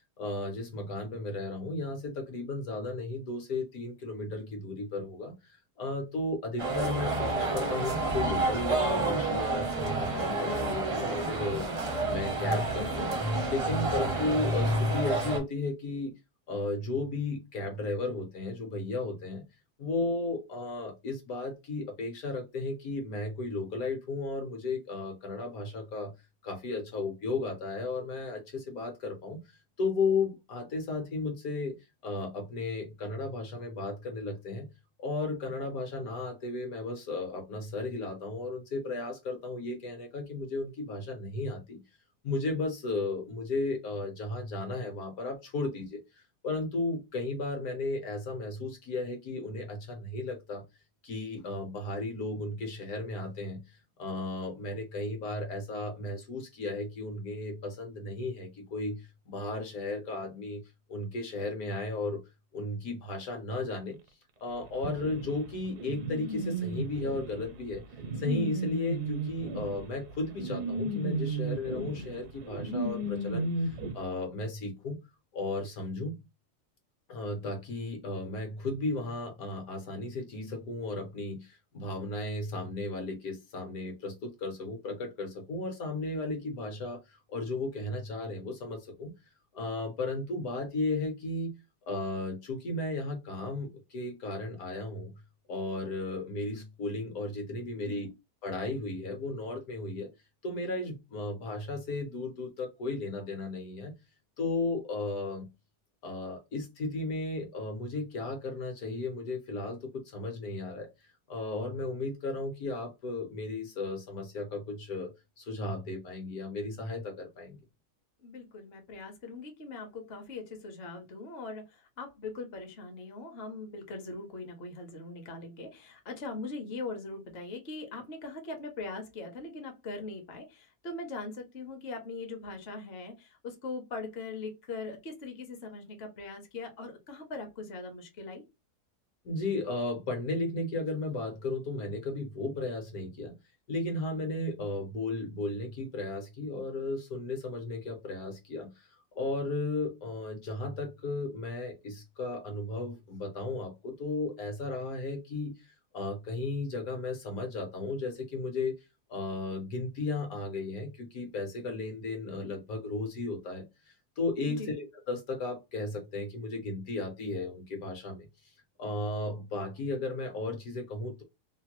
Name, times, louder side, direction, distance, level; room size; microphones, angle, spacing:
voice 1, 0.2-13.0 13.4-16.1 16.5-19.4 19.8-26.1 26.4-29.4 29.8-31.8 32.0-34.7 35.0-41.8 42.2-50.6 51.0-60.6 60.9-62.2 62.5-64.0 64.4-67.8 68.2-75.0 75.3-76.2 77.1-89.1 89.5-91.6 91.9-95.1 95.5-98.1 98.4-100.1 100.4-103.9 104.4-105.5 106.0-110.9 111.3-115.1 115.4-117.6 139.2-143.3 143.7-148.9 149.1-155.5 155.9-158.8 159.1-163.7 164.2-168.3 168.8-171.2, left 2 dB, 65° left, 1.3 m, -34 dB
sound 1, 6.6-15.4, right 2 dB, 40° right, 0.4 m, -29 dB
sound 2, 64.8-73.9, right 2 dB, 80° right, 1.1 m, -34 dB
voice 2, 97.8-98.1 118.2-138.4 164.4-164.7, left 3 dB, 50° left, 0.8 m, -41 dB
3.0 x 2.1 x 2.9 m
omnidirectional pair, 1.7 m